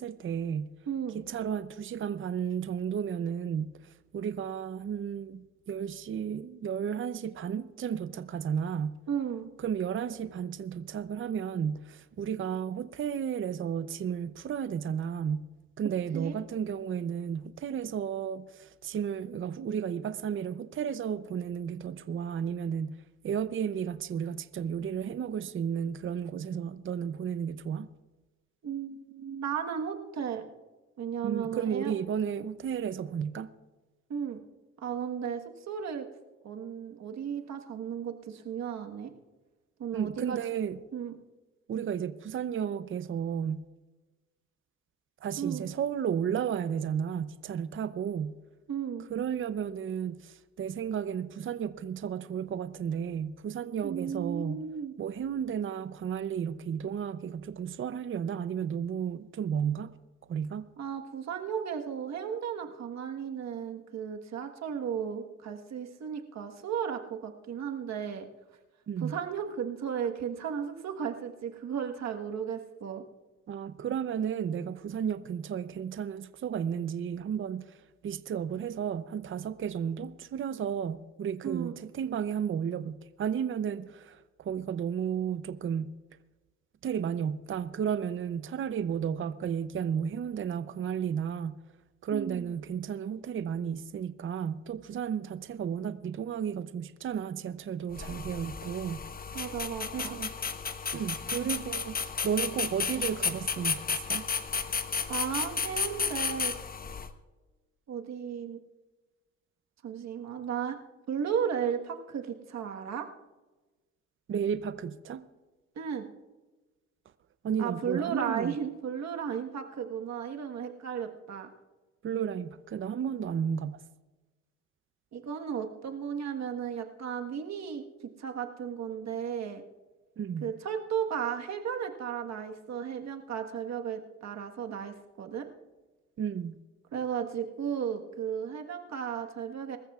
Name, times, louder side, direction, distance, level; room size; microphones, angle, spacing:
voice 1, 0.0-0.7 1.1-9.0 9.6-15.5 15.8-27.9 31.2-33.5 39.9-40.8 41.7-43.6 45.2-48.4 49.1-54.6 55.0-60.0 60.3-60.6 68.9-69.2 73.5-85.9 86.8-91.6 92.0-99.0 99.9-100.3 100.9-104.3 114.3-115.2 117.4-118.6 122.0-123.8 130.2-130.5 136.2-136.6, right 8 dB, 45° right, 0.6 m, -33 dB
voice 2, 9.1-9.5 16.1-16.4 28.6-30.4 31.0-31.9 34.1-34.4 34.8-36.1 36.4-39.1 39.8-40.4 40.9-41.1 45.4-45.6 48.7-49.1 53.8-54.9 60.8-68.2 69.0-73.0 81.4-81.7 92.1-92.5 99.3-100.2 105.1-106.5 107.9-108.6 109.8-110.8 111.1-113.1 115.7-116.1 117.6-121.5 125.1-127.8 128.2-129.6 130.4-135.5 136.9-139.8, right 8 dB, 60° right, 1.4 m, -34 dB
sound 1, 97.9-107.1, left 5 dB, 30° left, 0.9 m, -33 dB
24.0 x 14.0 x 2.4 m
cardioid pair, 90°, 30 cm